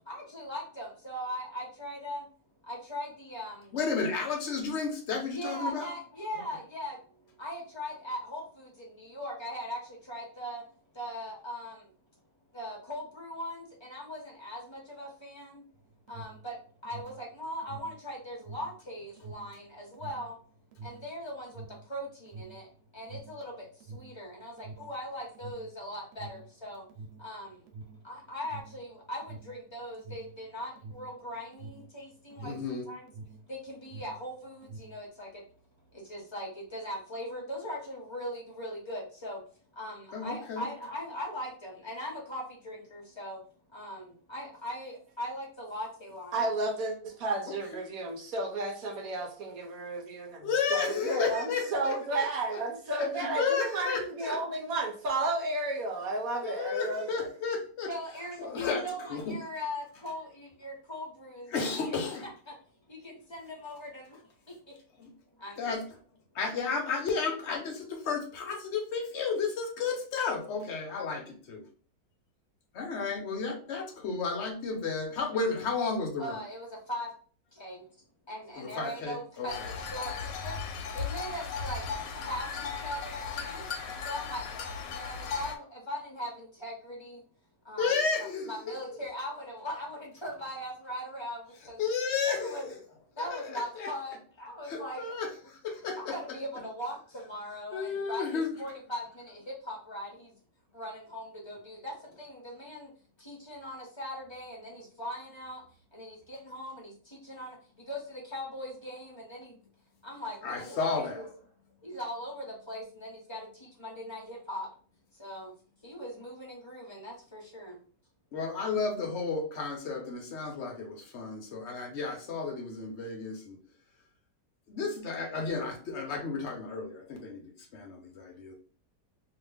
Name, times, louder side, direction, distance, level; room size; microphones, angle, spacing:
voice 1, 0.0-2.3 2.6-3.8 5.3-10.6 10.9-11.9 12.5-15.6 16.1-20.4 20.8-26.9 27.2-27.6 28.0-33.1 33.5-35.4 35.9-39.4 39.7-43.4 43.7-46.4 57.9-62.0 62.2-62.5 62.9-64.7 65.3-65.7 76.2-77.1 77.5-77.9 78.3-80.6 80.9-81.8 82.2-83.6 84.0-87.2 87.6-91.8 92.3-92.7 93.1-95.1 96.0-100.3 100.7-102.9 103.2-105.6 105.9-109.6 110.0-111.3 111.8-114.7 115.1-115.5 115.8-117.8, equal, 25° left, 0.7 m, -40 dB
voice 2, 3.7-5.9 32.4-32.9 40.1-40.7 47.5-47.6 50.4-52.6 53.0-54.4 56.4-57.9 58.4-59.4 61.5-62.3 65.0-65.1 65.6-65.8 66.3-71.6 72.7-76.4 78.6-79.7 87.8-88.8 91.8-92.8 93.2-93.9 94.7-96.1 97.7-98.5 110.4-111.3 118.3-123.6 124.7-128.5, left 5 dB, 55° left, 0.8 m, -33 dB
Alarm, 15.7-33.5 33.8-35.1, right 3 dB, 85° right, 1.3 m, -47 dB
voice 3, 46.3-57.3, right 2 dB, 65° right, 1.0 m, -32 dB
sound 1, 79.5-85.6, left 5 dB, 85° left, 1.3 m, -36 dB
2.9 x 2.5 x 3.4 m
omnidirectional pair, 1.9 m